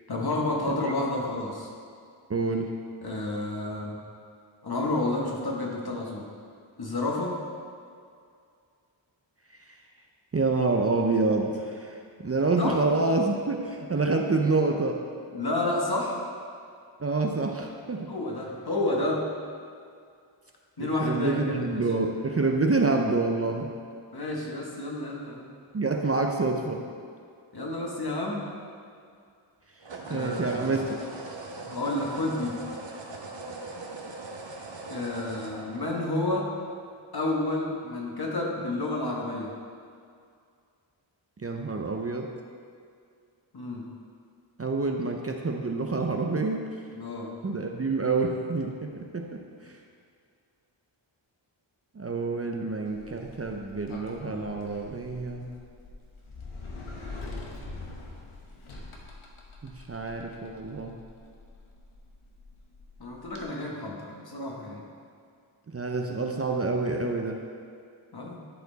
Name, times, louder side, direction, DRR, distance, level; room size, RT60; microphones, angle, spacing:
voice 1, 0.1-1.7 3.0-4.0 4.6-6.3 6.8-7.4 12.6-12.8 15.3-16.2 18.1-19.2 20.8-21.8 24.1-25.4 27.5-28.5 30.1-30.7 31.6-32.6 34.8-36.5 37.1-39.5 43.5-43.8 46.9-47.3 63.0-64.8 68.1-68.4, left 2 dB, 50° left, -2 dB, 1.5 m, -30 dB
voice 2, 2.3-2.8 9.5-9.8 10.3-15.0 17.0-18.1 20.8-23.7 25.7-26.8 30.1-31.0 41.4-42.3 44.6-46.8 47.4-49.8 51.9-55.5 59.6-61.0 65.7-67.4, right 3 dB, 30° right, 2 dB, 0.6 m, -27 dB
sound 1, 25.6-25.9 29.8-36.9, right 2 dB, 65° right, 1.0 m, -40 dB
Sliding door, 52.9-63.4, left 3 dB, 90° left, 1.0 m, -44 dB
11.0 x 4.4 x 4.0 m, 2.3 s
wide cardioid pair, 60°, 48 cm